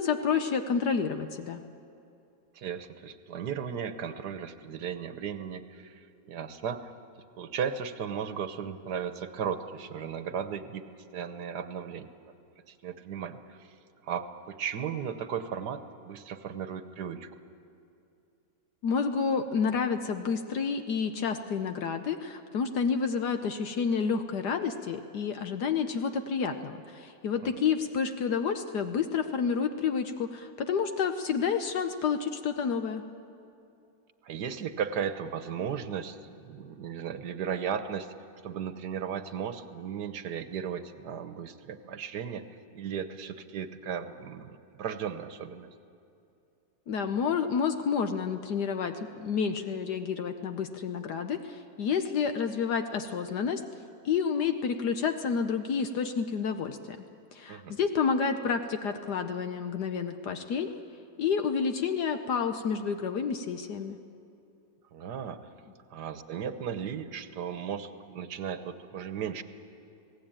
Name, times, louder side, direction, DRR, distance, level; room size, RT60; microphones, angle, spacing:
voice 1, 0.0-1.6 18.8-33.0 46.9-53.6 54.0-57.0 57.3-60.8 61.2-64.0, left 6 dB, 70° left, 7 dB, 1.4 m, -29 dB
voice 2, 2.5-6.9 7.4-10.9 11.1-12.1 12.7-13.7 14.0-17.3 27.4-27.5 34.2-38.1 38.4-42.4 42.7-45.7 57.5-57.8 64.9-65.5 65.9-69.4, right 7 dB, 65° right, 10 dB, 1.6 m, -36 dB
27.0 x 18.0 x 9.0 m, 2.6 s
omnidirectional pair, 1.9 m